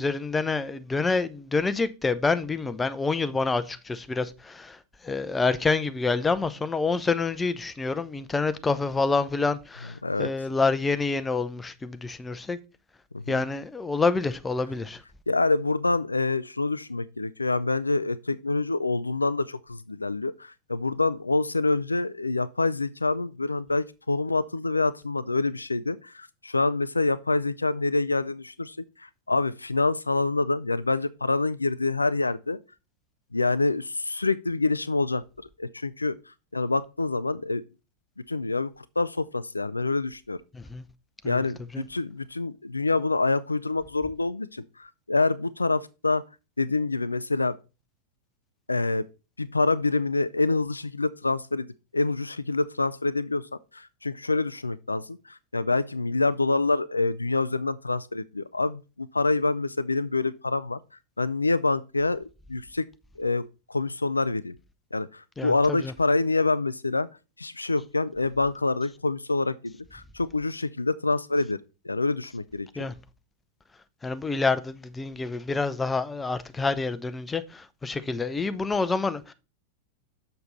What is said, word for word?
üzerinden döne dönecek de ben bilmiyorum. Ben on yıl bana açıkçası biraz e, erken gibi geldi ama sonra on sene önceyi düşünüyorum. İnternet kafe falan filan e, Evet. lar yeni yeni olmuş gibi düşünürsek Hı hı. yani olabilir, olabilir. Yani buradan e, şunu düşünmek gerekiyor. Yani bence e, teknoloji olduğundan da çok hızlı ilerliyor. Ya buradan on sene önce e, yapay zekanın böyle hani belki tohumu atıldı ve atılmadı. Öyle bir şeydi. Şu an mesela yapay zekanın nereye geldiğini düşünürsek abi finans alanında da yani bence paranın girdiği her yerde yani sürekli bir gelişim olacaktır. E çünkü yani baktığın zaman e, bütün dünya bir kurtlar sofrası yani ben öyle düşünüyorum. Hı hı. Öyle Yani tabii canım. bütün bütün dünya buna ayak uydurmak zorunda olduğu için eğer bu tarafta dediğim gibi mesela e, bir para birimini en hızlı şekilde transfer edip en ucuz şekilde transfer edebiliyorsan çünkü şöyle düşünmek lazım. Ya belki milyar dolarlar e, dünya üzerinden transfer ediliyor. Abi bu parayı ben mesela benim böyle bir param var. Ben niye bankaya yüksek e, komisyonlar vereyim? Yani bu Yani tabii aradaki canım. parayı niye ben mesela hiçbir şey yokken e, bankalardaki komisyon olarak gidip çok ucuz şekilde transfer ederim. Yani öyle düşünmek gerekiyor. Yani Yani bu ileride dediğin gibi biraz daha artık her yere dönünce bu şekilde. İyi, bunu o zaman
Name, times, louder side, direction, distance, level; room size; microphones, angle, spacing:
voice 1, 0.0-4.8 5.0-12.6 13.3-15.0 40.5-40.8 41.2-41.4 41.7-41.8 65.4-65.9 72.8-72.9 74.0-79.3, left 4 dB, 10° left, 0.7 m, -27 dB
voice 2, 15.3-28.8 29.0-32.6 33.3-35.2 35.6-36.2 36.5-37.6 38.3-40.4 41.2-46.2 46.6-47.6 48.7-49.1 49.4-51.7 51.9-53.5 53.7-60.8 61.2-62.8 63.2-63.4 63.7-64.5 64.9-67.1 67.4-71.6 71.8-72.7, left 3 dB, 80° left, 0.4 m, -26 dB
6.8 x 6.7 x 4.2 m
figure-of-eight pair, 90°, 0 cm